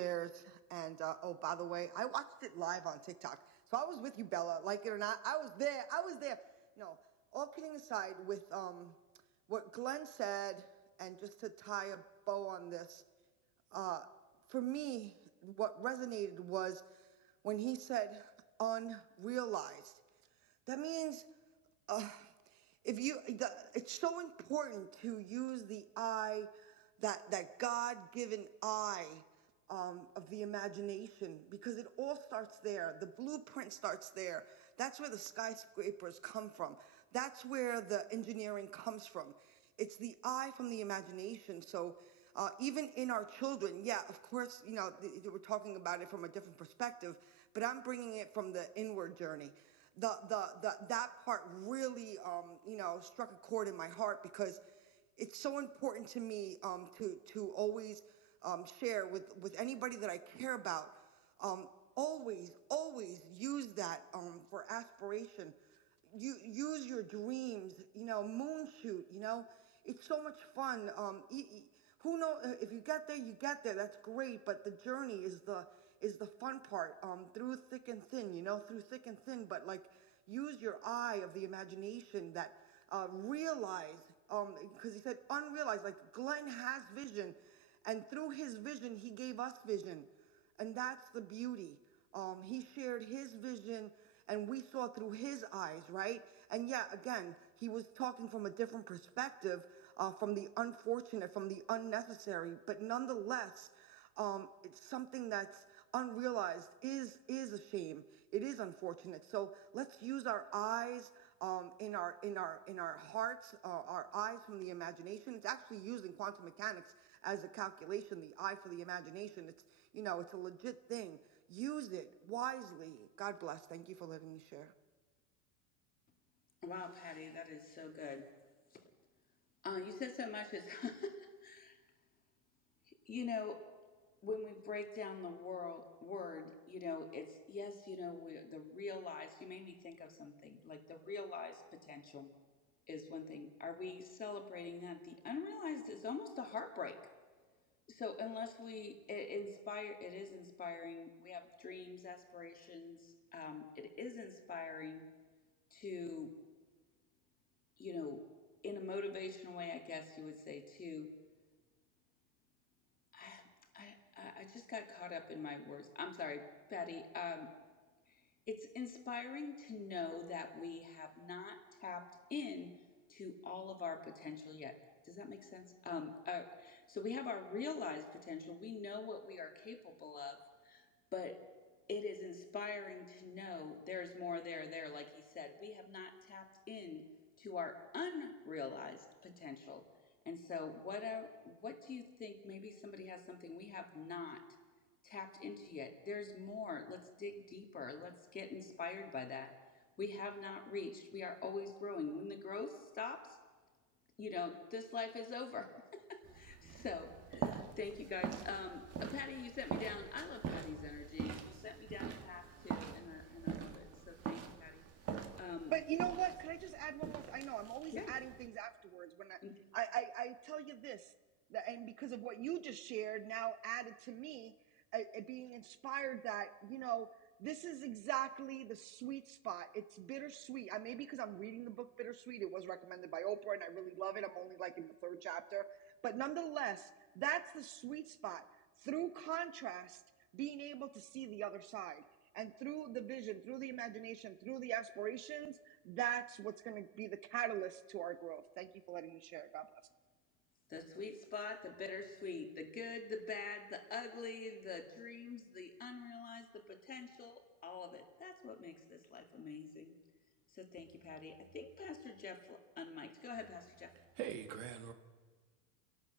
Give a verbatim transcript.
And uh, oh, by the way, I watched it live on TikTok. So I was with you, Bella, like it or not. I was there. I was there. No, all kidding aside, with um, what Glenn said, and just to tie a bow on this, uh, for me, what resonated was when he said unrealized. That means uh, if you, the, it's so important to use the eye, that, that God-given eye um, of the imagination, because it all starts there. The blueprint starts there. That's where the skyscrapers come from. That's where the engineering comes from. It's the eye from the imagination. So uh, even in our children, yeah, of course, you know, th- we're talking about it from a different perspective, but I'm bringing it from the inward journey. The, the, the, that part really, um, you know, struck a chord in my heart, because it's so important to me um, to, to always um, share with, with anybody that I care about. Um, always, always use that um, for aspiration. You use your dreams, you know, moon shoot, you know, it's so much fun. Um, e- e- who knows, if you get there, you get there, that's great. But the journey is the, is the fun part, um, through thick and thin, you know, through thick and thin. But like, use your eye of the imagination, that uh, realize, um, because he said unrealized, like Glenn has vision, and through his vision, he gave us vision. And that's the beauty. Um, he shared his vision, and we saw through his eyes, right? And yeah, again, he was talking from a different perspective, uh, from the unfortunate, from the unnecessary, but nonetheless, um, it's something that's unrealized is is a shame. It is unfortunate. So let's use our eyes um, in our in our in our hearts, uh, our eyes from the imagination. It's actually used in quantum mechanics as a calculation. The eye for the imagination. It's you know it's a legit thing. Use it wisely. God bless. Thank you for letting me share. Wow, Patty, that is so good. Uh, you said so much. As you know. When we break down the world word, you know, it's, yes, you know, we, the realized, you made me think of something, like the realized potential is one thing. Are we celebrating that? The unrealized is almost a heartbreak. So unless we, it inspire, it is inspiring. We have dreams, aspirations. Um, it is inspiring to, you know, in a motivational way, I guess you would say, to, I, I just got caught up in my words. I'm sorry, Patty. Um, it's inspiring to know that we have not tapped in to all of our potential yet. Does that make sense? Um, uh, so we have our realized potential. We know what we are capable of, but it is inspiring to know there's more there, there. Like he said, we have not tapped in to our unrealized potential. And so what are, what do you think, maybe somebody has something we have not tapped into yet? There's more. Let's dig deeper. Let's get inspired by that. We have not reached. We are always growing. When the growth stops, you know, this life is over. So thank you guys. Um, Patty, you sent me down. I love Patty's energy. You sent me down a path too, and I, and I love it. So thank you, Patty. Um, but you know what? Can I just add one more? I know I'm always yeah. adding things afterwards. When I, I, I, I tell you this, that, and because of what you just shared, now added to me, uh, being inspired that, you know, this is exactly the sweet spot. It's bittersweet. I maybe because I'm reading the book Bittersweet. It was recommended by Oprah, and I really love it. I'm only like in the third chapter. But nonetheless, that's the sweet spot. Through contrast, being able to see the other side. And through the vision, through the imagination, through the aspirations, that's what's going to be the catalyst to our growth. Thank you for letting me share. God bless. The sweet spot, the bittersweet, the good, the bad, the ugly, the dreams, the unrealized, the potential, all of it. That's what makes this life amazing. So thank you, Patty. I think Pastor Jeff unmiked. Go ahead, Pastor Jeff. Hey, Grand.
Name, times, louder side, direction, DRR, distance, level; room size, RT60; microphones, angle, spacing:
voice 1, 0.0-3.4 3.7-6.4 6.8-7.0 7.3-8.9 9.5-10.7 11.0-13.0 13.7-14.1 14.5-15.1 15.4-16.8 17.4-18.3 18.6-19.9 20.7-21.3 21.9-22.3 22.8-29.2 29.7-41.9 42.3-54.6 55.2-58.0 58.4-60.9 61.4-61.7 62.0-65.5 66.1-69.5 69.8-71.7 72.0-75.7 76.0-84.0 84.3-90.1 90.6-91.8 92.1-93.9 94.3-108.0 108.3-119.5 119.9-121.2 121.5-124.7 215.7-219.4 219.7-221.1 221.5-224.5 224.9-227.1 227.4-235.6 236.0-236.9 237.1-238.4 238.8-240.0 240.3-242.0 242.3-249.7, right 13 dB, 70° right, 12 dB, 1.0 m, -41 dB
voice 2, 126.6-128.2 128.8-128.9 129.6-131.8 132.9-133.6 134.2-142.3 142.9-147.0 147.9-155.0 155.7-156.3 157.8-158.2 158.6-161.1 163.1-163.5 163.7-166.4 166.7-167.5 168.1-168.2 168.5-172.0 172.3-172.7 173.1-174.7 175.0-180.4 180.6-180.9 181.1-181.4 181.9-187.0 187.4-189.8 190.3-194.4 195.0-203.4 204.2-214.8 215.4-215.7 217.9-218.1 219.4-219.5 250.7-259.9 260.5-263.9, left 4 dB, 20° left, 5 dB, 2.0 m, -45 dB
sound 1, 206.2-218.5, right 7 dB, 30° right, 1.8 m, -45 dB
voice 3, 263.9-264.9, right 10 dB, 55° right, 7 dB, 2.0 m, -44 dB
29.5 x 12.0 x 7.8 m, 1.4 s
supercardioid pair, 140°, 47 cm